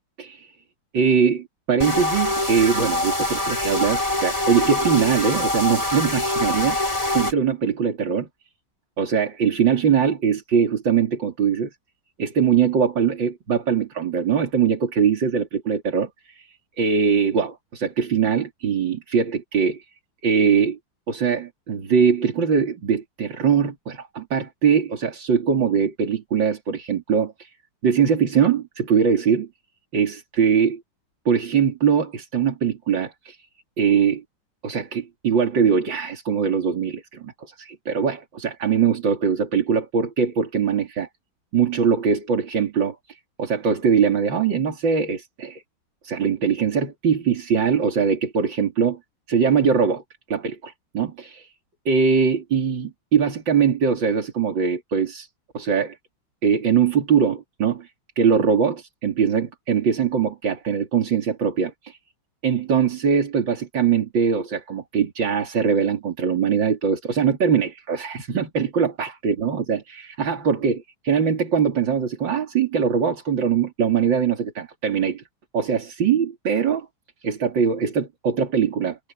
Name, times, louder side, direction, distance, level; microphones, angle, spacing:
voice 1, 0.2-0.6 0.9-6.8 7.1-8.3 9.0-11.7 12.2-19.8 20.2-20.8 21.1-27.5 27.8-29.5 29.9-30.8 31.3-33.4 33.8-34.2 34.6-41.1 41.5-45.6 46.0-49.0 49.3-50.0 50.3-51.5 51.9-55.3 55.5-56.0 56.4-57.9 58.2-62.0 62.4-75.2 75.5-76.9 77.2-79.0, right 6 dB, 65° right, 3.5 m, -22 dB
sound 1, 1.8-7.3, left 1 dB, 15° left, 4.2 m, -24 dB
omnidirectional pair, 2.2 m